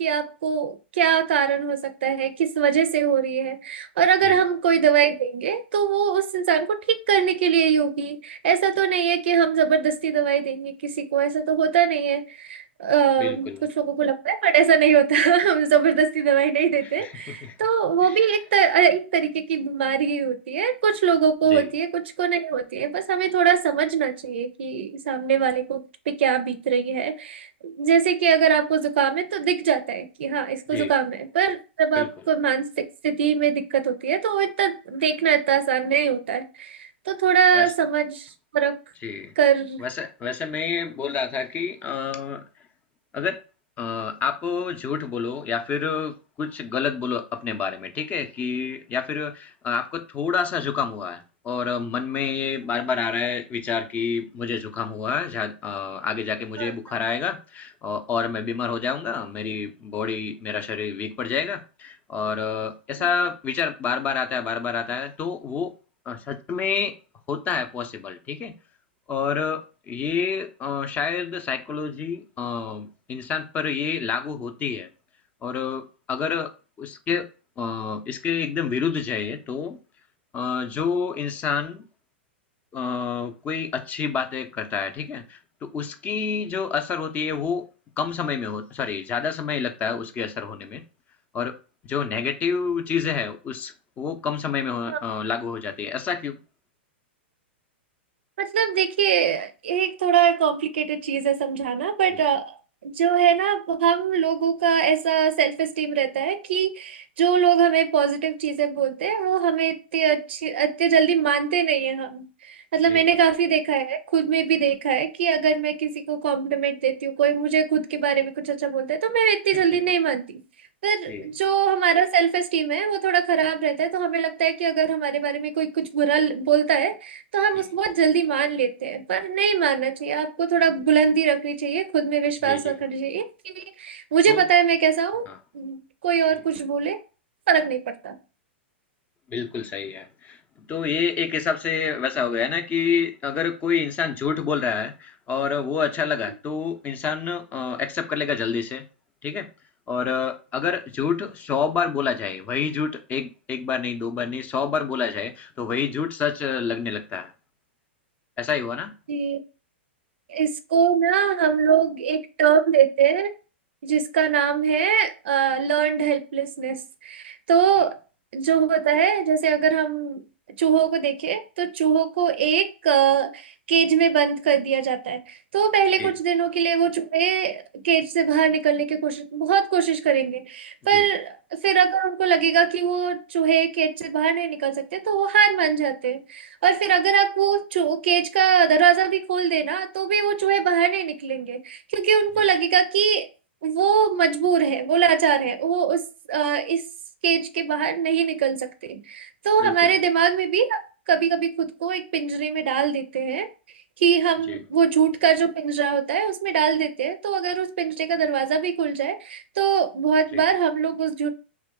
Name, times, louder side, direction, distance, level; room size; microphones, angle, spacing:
voice 1, 0.0-13.5 13.8-25.8 26.1-38.8 39.4-39.8 56.6-56.7 98.4-102.6 102.8-120.2 120.8-135.2 135.5-137.0 137.5-138.2 159.1-159.4 160.3-163.3 163.8-168.0 168.3-170.2 170.6-181.3 181.6-193.3 193.6-196.8 197.2-200.8 201.1-203.5 204.0-211.3, right 8 dB, 70° right, 0.4 m, -22 dB
voice 2, 13.2-13.6 16.8-17.5 18.0-18.2 21.5-21.7 30.7-30.9 31.9-32.1 37.5-37.7 39.0-39.3 39.8-42.4 43.1-43.4 43.8-65.7 66.1-66.9 67.3-68.5 69.1-74.9 75.4-76.5 76.8-77.3 77.6-79.8 80.3-81.8 82.7-87.7 88.0-90.8 91.3-91.6 91.8-96.4 102.1-102.2 112.9-113.1 121.1-121.3 127.6-127.7 132.4-132.8 134.3-134.4 135.3-135.4 136.3-136.4 139.3-148.9 149.2-149.5 149.9-157.3 158.4-158.9 176.0-176.1 180.9-181.1 199.6-199.9 204.5-204.6 210.3-210.4, left 6 dB, 25° left, 0.5 m, -28 dB
2.9 x 2.2 x 3.6 m
hypercardioid pair, 110°, 6 cm